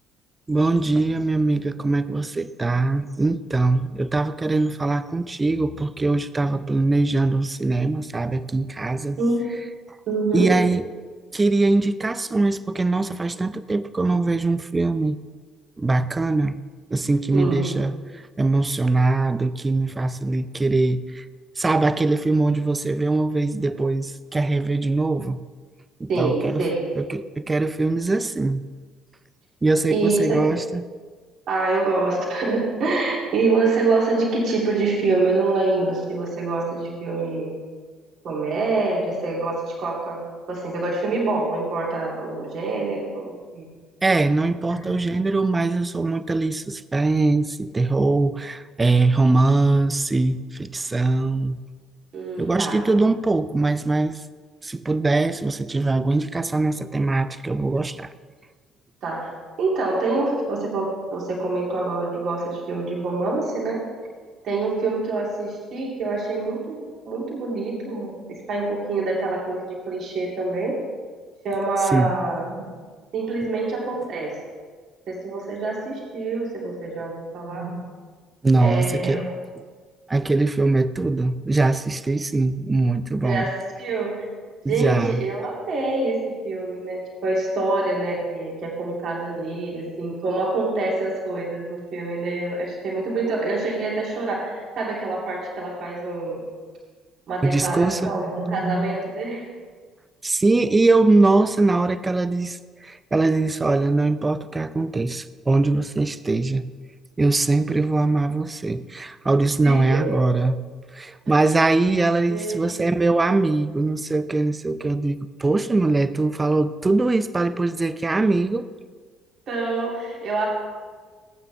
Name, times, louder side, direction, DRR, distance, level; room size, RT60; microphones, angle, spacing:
voice 1, 0.5-9.2 10.3-10.8 11.3-15.2 15.8-16.6 16.9-21.3 21.6-25.4 26.0-26.6 27.0-28.6 29.6-30.8 44.0-51.6 52.4-54.2 54.6-58.1 71.9-72.1 78.4-79.2 80.1-83.4 84.6-85.2 97.4-98.1 100.2-106.7 107.2-110.6 110.9-118.7, right 3 dB, 20° right, 15 dB, 0.5 m, -22 dB
voice 2, 10.1-10.6 17.3-17.6 26.1-26.8 29.9-30.4 31.5-37.5 38.2-40.2 40.5-43.6 44.7-44.9 52.1-52.8 59.0-59.3 59.6-63.8 64.4-70.7 71.4-72.7 73.1-74.4 75.1-77.8 78.6-79.2 83.2-84.2 84.6-96.4 97.3-99.5 109.6-110.2 111.3-111.4 112.3-112.7 119.5-120.5, right 3 dB, 50° right, -3 dB, 2.9 m, -25 dB
15.0 x 9.1 x 3.4 m, 1.5 s
figure-of-eight pair, 50°, 0 cm